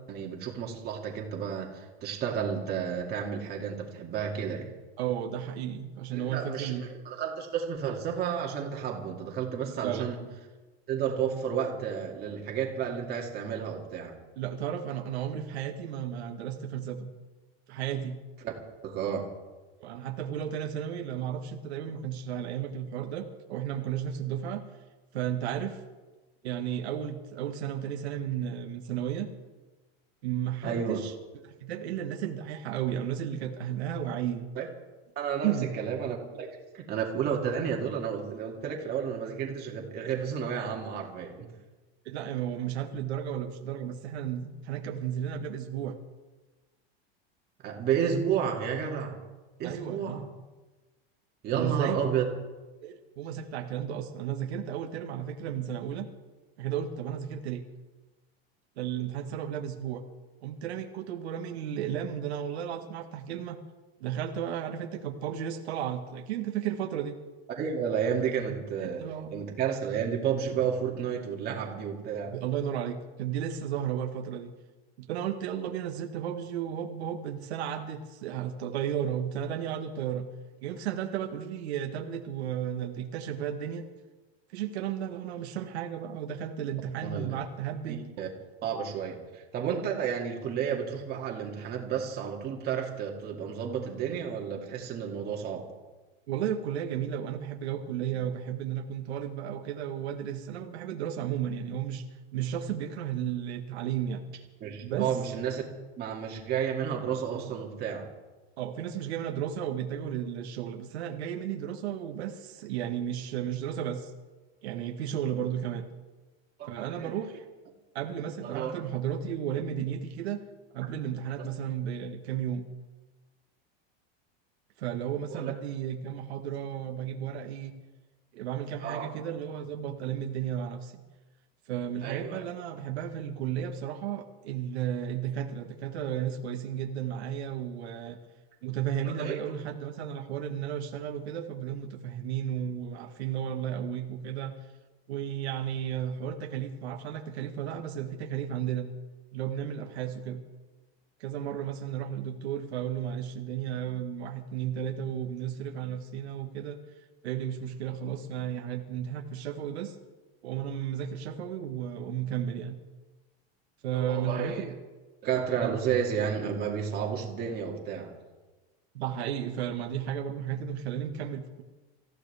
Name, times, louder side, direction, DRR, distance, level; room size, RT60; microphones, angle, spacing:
voice 1, 0.1-4.7 6.1-10.2 10.9-14.1 18.8-19.3 30.6-31.0 34.6-34.7 35.2-36.5 36.7-41.5 47.6-49.2 49.6-50.2 51.4-52.2 67.6-69.0 69.3-72.3 87.0-87.4 87.9-88.3 88.6-95.7 104.6-105.6 106.0-108.1 116.6-117.1 118.4-118.7 125.3-125.5 128.8-129.1 132.0-132.4 139.0-139.4 163.9-164.7 165.2-168.1, right 7 dB, 30° right, 0 dB, 2.5 m, -31 dB
voice 2, 5.0-6.8 9.7-10.1 14.4-17.1 17.7-18.2 19.8-24.6 25.1-25.8 26.4-29.3 30.2-31.1 31.4-34.5 35.4-35.7 42.0-46.0 49.6-50.3 51.5-52.0 52.8-56.1 56.6-57.6 58.8-60.0 60.4-63.6 64.0-67.2 68.5-69.3 72.3-74.5 75.0-80.3 80.6-83.8 84.5-88.0 96.3-102.0 102.3-104.2 104.8-105.1 108.6-114.1 114.6-115.9 116.7-117.4 117.9-120.4 120.7-122.7 124.8-127.7 128.3-130.9 131.7-138.2 138.6-144.5 145.1-148.9 149.3-150.4 151.2-156.8 157.2-160.0 160.4-162.8 163.8-164.7 165.6-165.8 168.9-171.6, right 9 dB, 90° right, 4 dB, 1.5 m, -33 dB
26.0 x 14.5 x 3.4 m, 1.2 s
supercardioid pair, 155°, 32 cm